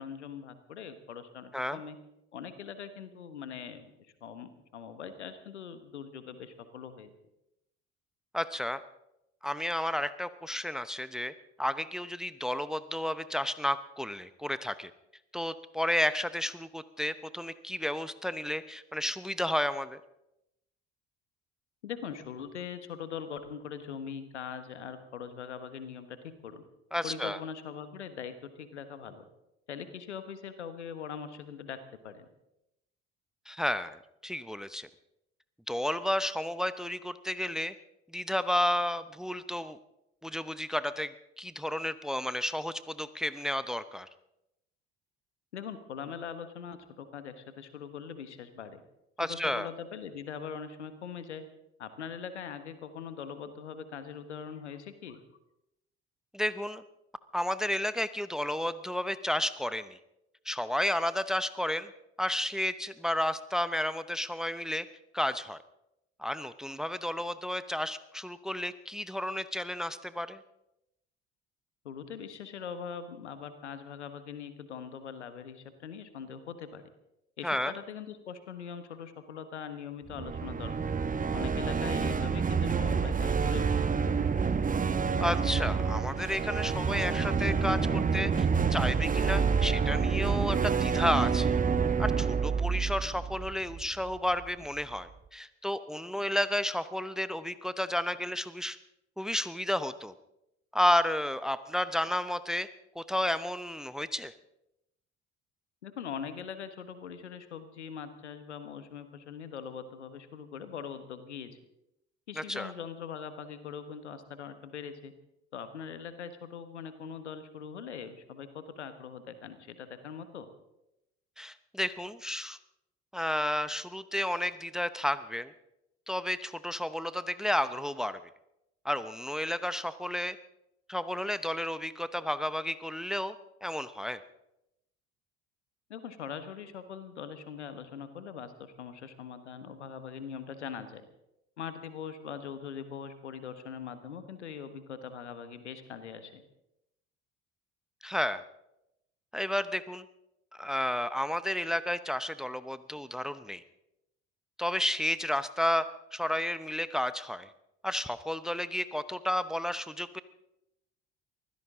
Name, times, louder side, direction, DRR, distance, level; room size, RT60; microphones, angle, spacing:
voice 1, 0.0-2.0 2.3-3.9 4.2-7.1 21.8-26.6 27.0-29.3 29.7-32.3 45.5-48.8 49.2-51.5 51.8-55.2 71.8-76.8 77.4-80.9 81.3-84.0 105.8-111.6 112.3-115.1 115.5-120.5 135.9-141.0 141.6-146.4, left 7 dB, 80° left, 11 dB, 1.4 m, -42 dB
voice 2, 8.3-8.8 9.4-11.3 11.6-14.9 15.3-20.0 26.9-27.4 33.5-34.9 35.7-37.7 38.1-39.8 40.2-44.1 49.2-49.7 56.3-56.8 57.3-60.0 60.5-61.9 62.2-64.9 65.1-65.6 66.2-70.4 77.4-77.7 85.2-91.6 92.0-98.8 99.2-100.1 100.7-102.7 102.9-104.3 112.4-112.7 121.4-122.6 123.1-125.5 126.1-128.2 128.8-130.4 130.9-133.3 133.6-134.2 148.0-148.4 149.3-150.0 150.6-153.6 154.6-157.5 157.8-160.2, left 1 dB, ahead, 14 dB, 0.9 m, -32 dB
evil villian theme, 80.1-94.1, right 5 dB, 25° right, 1.2 m, -28 dB
24.0 x 16.0 x 3.7 m, 0.84 s
figure-of-eight pair, 55°, 34 cm